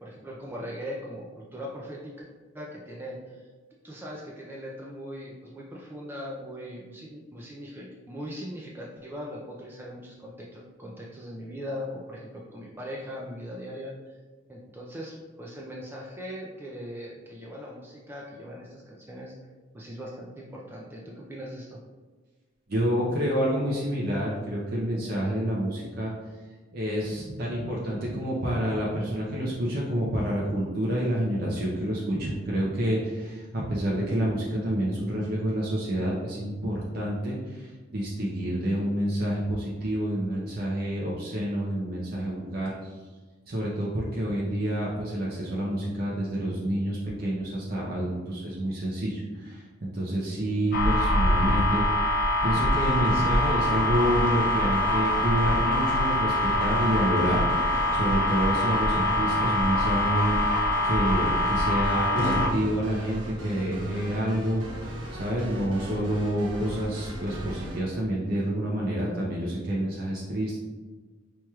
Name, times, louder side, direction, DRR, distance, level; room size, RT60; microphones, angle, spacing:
voice 1, 0.0-2.2 2.5-3.4 3.8-13.9 14.5-19.3 19.7-21.8, equal, 10° right, -3 dB, 0.4 m, -40 dB
voice 2, 22.7-26.1 26.7-42.9 43.5-51.8 52.4-64.6 65.1-70.6, right 1 dB, 50° right, -5 dB, 0.6 m, -28 dB
sound 1, 50.7-62.5, left 1 dB, 50° left, 0.4 m, -24 dB
sound 2, 52.6-67.8, equal, 80° right, 1.0 m, -39 dB
4.5 x 3.0 x 2.3 m, 1.4 s
head